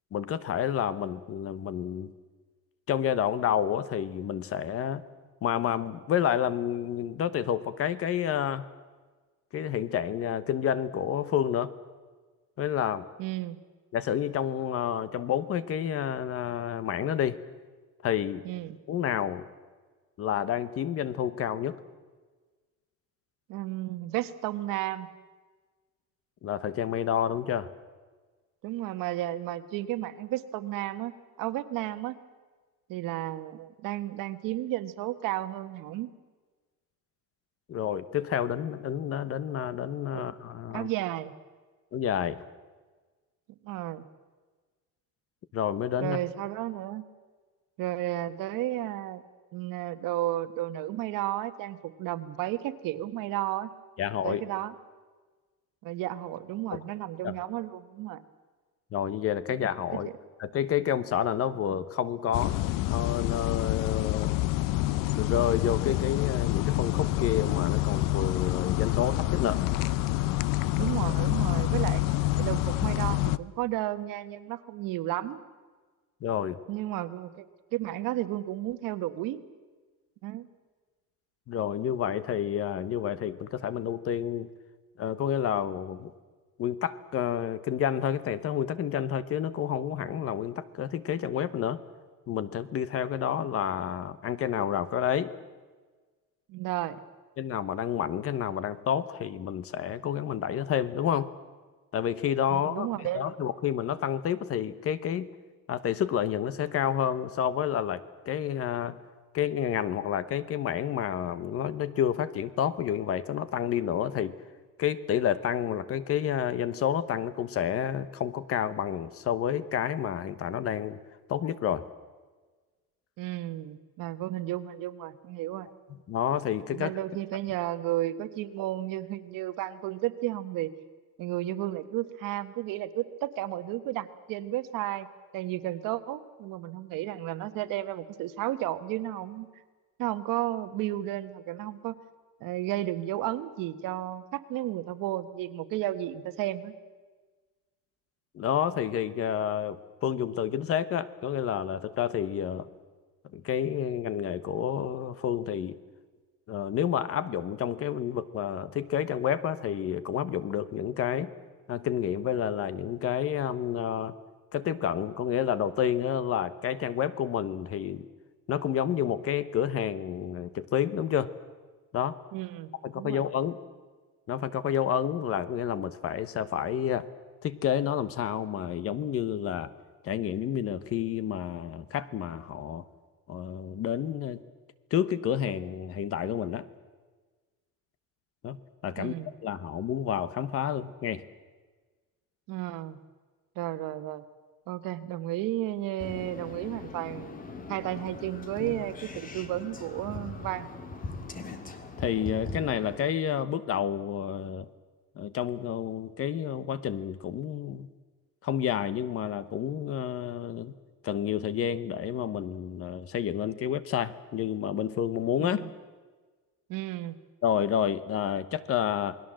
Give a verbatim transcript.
mình có thể là mình là mình trong giai đoạn đầu á, thì mình sẽ mà mà với lại là nó tùy thuộc vào cái cái ờ, cái hiện trạng ờ, kinh doanh của Phương nữa. Với là Ừ. giả sử như trong ờ, trong bốn cái cái ờ, ờ, mảng đó đi, thì Ừ. món nào là đang chiếm doanh thu cao nhất? Um, Vest Đông Nam. Là thời trang may đo đúng chưa? Đúng rồi, mà mà chuyên cái mảng Vest Đông Nam á, áo vest nam á, thì là đang đang chiếm doanh số cao hơn hẳn. Rồi tiếp theo đến đến đến đến ờ, đến ờ, Áo dài. áo dài, Đúng rồi. rồi mới đến Rồi sau đó nữa, rồi à, tới à, n- à, đồ đồ nữ may đo á, trang phục đầm váy các kiểu may đo á, dạ tới hội. cái đó. Rồi dạ hội, đúng rồi, nó nằm trong nhóm đó luôn, đúng rồi. Rồi như vậy là cái dạ Cái hội, chữ- cái cái cái công sở là nó vừa không có ờ, nó rơi vô cái cái ờ, những cái phân khúc kia, mà nó còn vừa doanh số thấp nhất nữa. Đúng rồi, đúng rồi. Với lại đồng phục may đo thì cũng có đơn nha, nhưng nó không nhiều lắm. Rồi Nhưng mà cái, cái mảng đó thì Vương cũng muốn theo đuổi. Đó. rồi như vậy thì ờ, như vậy thì mình có thể mình ưu tiên, ờ, có nghĩa là nguyên tắc ờ, kinh doanh thôi, cái này tới nguyên tắc kinh doanh thôi, chứ nó cũng không có hẳn là nguyên tắc ờ, thiết kế trang web nữa. Mình sẽ đi theo cái đó là ăn cái nào rào cái đấy, Rồi, cái nào mà đang mạnh, cái nào mà đang tốt thì mình sẽ cố gắng mình đẩy nó thêm, đúng không? Tại vì khi ừ, đó đúng rồi. khi Để đó thì một khi mình nó tăng tiếp thì cái cái à, tỷ suất lợi nhuận nó sẽ cao hơn so với là là cái à, cái ngành hoặc là cái cái mảng mà nó nó chưa phát triển tốt. Ví dụ như vậy, cho nó tăng đi nữa thì cái tỷ lệ tăng là cái cái à, doanh số nó tăng nó cũng sẽ không có cao bằng so với cái mà hiện tại nó đang tốt nhất rồi. ừ, rồi Vương hình dung hình dung rồi, Vương hiểu rồi. Đó thì cái cách Nên đôi khi phải nhờ người có chuyên môn như như Văn phân tích, chứ không thì người như Vương lại cứ tham, cứ nghĩ là cứ tất cả mọi thứ cứ đặt trên website càng nhiều càng tốt, nhưng mà mình không nghĩ rằng là nó sẽ đem ra một cái sự xáo trộn, chứ nó không nó không có build lên, hoặc là nó không có ờ, gây được dấu ấn gì cho khách nếu người ta vô nhìn một cái giao diện người ta xem á. đó thì thì uh, Phương dùng từ chính xác á, có nghĩa là là thực ra thì uh, cái ngành nghề của Phương thì ờ, nếu mà áp dụng trong cái lĩnh vực mà thiết kế trang web á, thì cũng áp dụng được những cái à, kinh nghiệm với là là những cái um, ờ, cách tiếp cận. Có nghĩa là đầu tiên á, là cái trang web của mình thì nó cũng giống như một cái cửa hàng trực tuyến, đúng chưa? Đó, Ừ, nó phải có đúng cái rồi. dấu ấn, nó phải có cái dấu ấn là có nghĩa là mình phải sẽ phải à, thiết kế nó làm sao mà giống như là trải nghiệm giống như là khi mà khách mà họ ờ, đến ờ, trước cái cửa hàng hiện tại của mình đó, đó là cảm giác Ừ. là họ muốn vào khám phá luôn ngay. À, rồi rồi rồi, ok, đồng ý nha, đồng ý hoàn toàn, hai tay hai chân với ờ, cái sự tư vấn của Văn. Damn it. Thì ờ, cái này là cái ờ, bước đầu ờ, ờ, trong ờ, cái ờ, quá trình cũng không dài, nhưng mà là cũng ờ, cần nhiều thời gian để mà mình ờ, xây dựng lên cái website như mà bên Phương mong muốn á. Ừ. Rồi rồi à, chắc là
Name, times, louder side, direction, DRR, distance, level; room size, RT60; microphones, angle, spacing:
voice 1, 0.1-2.1 2.9-5.0 5.4-8.7 9.5-11.7 12.6-13.1 13.9-17.4 18.0-18.4 18.9-19.5 20.2-21.8 26.4-27.7 37.7-40.9 41.9-42.4 45.5-46.2 54.0-54.4 56.7-56.8 57.2-57.3 58.9-60.1 60.4-62.6 62.9-64.3 65.2-69.6 76.2-76.6 81.5-84.5 85.0-86.1 86.6-91.8 92.3-95.3 97.4-101.3 101.9-102.9 103.1-105.3 105.7-109.0 109.3-114.3 114.8-121.0 121.3-121.8 126.1-126.9 148.3-152.7 153.3-155.8 156.5-161.3 161.7-164.2 164.5-168.0 168.5-171.3 171.9-172.2 172.8-173.6 174.3-177.1 177.4-179.7 180.0-182.8 183.3-184.4 184.9-186.6 188.4-188.6 188.8-189.1 189.4-191.2 202.0-204.7 205.2-207.9 208.4-210.7 211.0-215.7 217.4-219.2, left 10 dB, 45° left, 16 dB, 1.0 m, -29 dB
voice 2, 13.2-13.6 18.4-18.8 23.5-25.1 28.6-32.2 32.9-36.1 40.1-40.2 40.7-41.3 43.6-44.0 46.0-47.0 47.8-49.2 49.5-53.7 54.2-54.7 55.8-58.2 59.9-60.0 70.8-72.0 72.4-75.4 76.7-79.4 80.2-80.5 96.5-97.0 102.5-103.3 123.2-125.7 126.7-130.7 131.2-135.1 135.3-139.5 140.0-142.0 142.4-146.7 172.3-173.2 189.0-189.3 192.5-193.0 193.5-194.2 194.7-197.3 197.7-200.7 215.4-215.7 216.7-217.2, right 15 dB, 75° right, 11 dB, 1.4 m, -33 dB
sound 1, 62.3-73.4, left 17 dB, 75° left, 0.7 m, -27 dB
sound 2, 196.0-203.1, left 3 dB, 25° left, 1.9 m, -40 dB
28.5 x 20.0 x 7.6 m, 1.4 s
cardioid pair, 170°, 33 cm